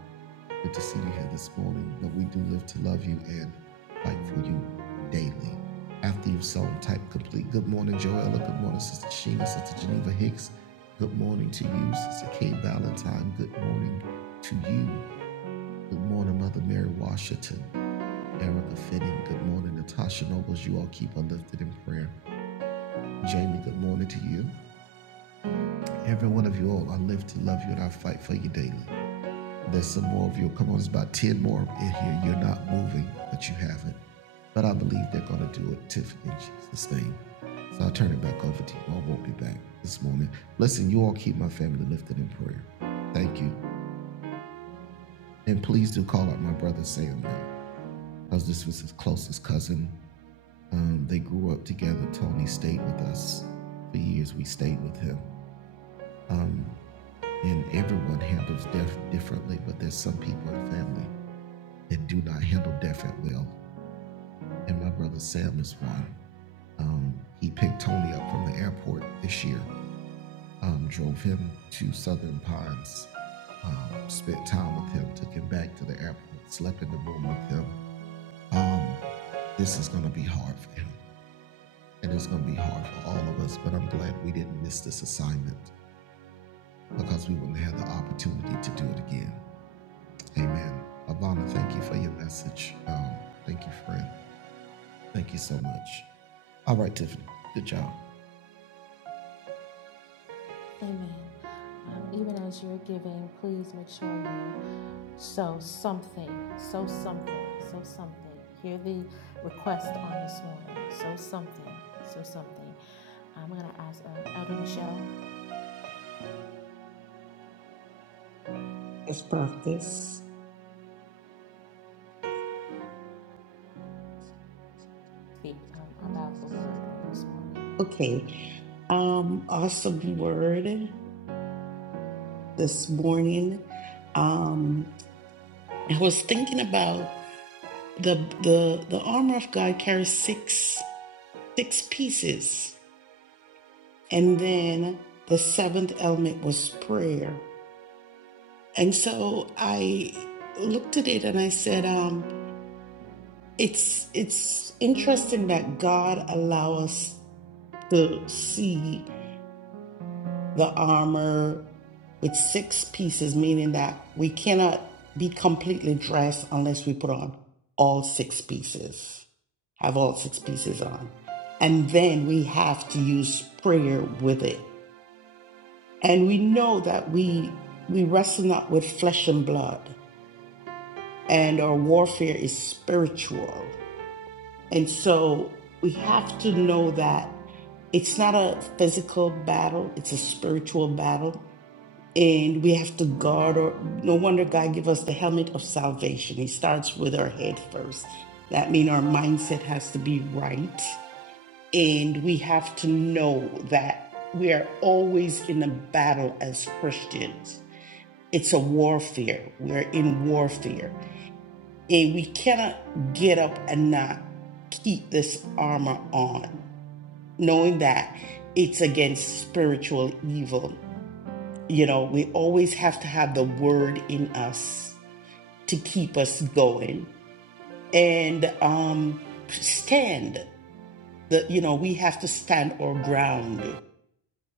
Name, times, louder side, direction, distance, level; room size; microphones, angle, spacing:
voice 1, 0.5-1.1 1.6-1.7 2.1-3.2 4.0-4.6 5.1-5.3 6.0-6.7 7.3-8.7 9.1-10.3 11.2-12.1 12.4-12.5 12.8-13.1 13.6-13.9 14.7-14.9 16.0-16.9 17.7-18.6 18.9-19.6 20.0-20.9 21.2-21.3 21.9-22.1 22.6-24.4 25.4-28.4 29.0-29.1 29.7-33.0 34.6-35.4 36.9-37.0 37.8-38.5 38.9-39.2 40.0-40.3 40.6-42.0 42.8-43.5 45.5-47.4 48.3-48.4 49.1-49.2 49.5-49.8 50.7-51.5 51.8-53.0 53.9-54.3 54.6-54.8 55.0-55.1 56.3-56.5 57.2-58.8 60.4-60.8 62.1-62.2 62.5-62.9 64.7-65.1 65.3-65.6 66.8-67.0 67.6-68.7 69.3-69.5 70.6-71.5 72.1-72.2 74.3-74.7 75.5-75.6 76.6-76.7 77.2-77.6 78.5-78.9 79.3-80.0 82.0-82.7 83.1-83.5 83.9-84.1 85.2-85.4 87.1-87.4 87.7-87.8 88.4-88.9 90.4-90.6 91.2-92.1 92.9-93.0 96.7-96.9 97.7-97.8 104.0-104.2 107.3-107.5 109.7-109.8 110.1-110.2 111.0-111.1 114.5-114.7 122.2-122.6 151.7-151.9 155.0-155.1 160.3-160.6 171.3-171.4 186.0-186.1 186.5-186.6 206.7-206.9 210.0-210.1 233.0-233.2, right 11 dB, 60° right, 1.1 m, -28 dB
voice 2, 100.8-104.9 105.2-111.8 112.2-115.1 125.4-127.5, left 11 dB, 70° left, 1.3 m, -38 dB
voice 3, 119.1-120.2 127.8-128.6 128.9-130.9 132.6-134.9 135.9-137.4 138.0-140.8 141.6-142.7 144.1-145.0 145.3-147.4 148.7-150.2 150.5-152.2 153.6-157.1 157.9-159.0 160.6-161.6 162.2-164.8 165.2-167.3 167.8-169.2 169.8-171.1 171.6-174.6 176.0-177.5 177.9-179.9 181.3-183.7 184.7-185.5 185.8-187.3 187.9-191.4 192.1-198.2 198.5-201.0 201.7-204.0 204.3-208.0 208.3-211.3 211.9-214.2 214.8-216.6 217.4-220.8 221.7-224.9 225.3-225.4 225.7-227.1 227.9-229.2 229.5-230.5 231.3-233.8, right 3 dB, 15° right, 0.8 m, -24 dB
19.0 x 10.0 x 7.6 m
cardioid pair, 160°, 49 cm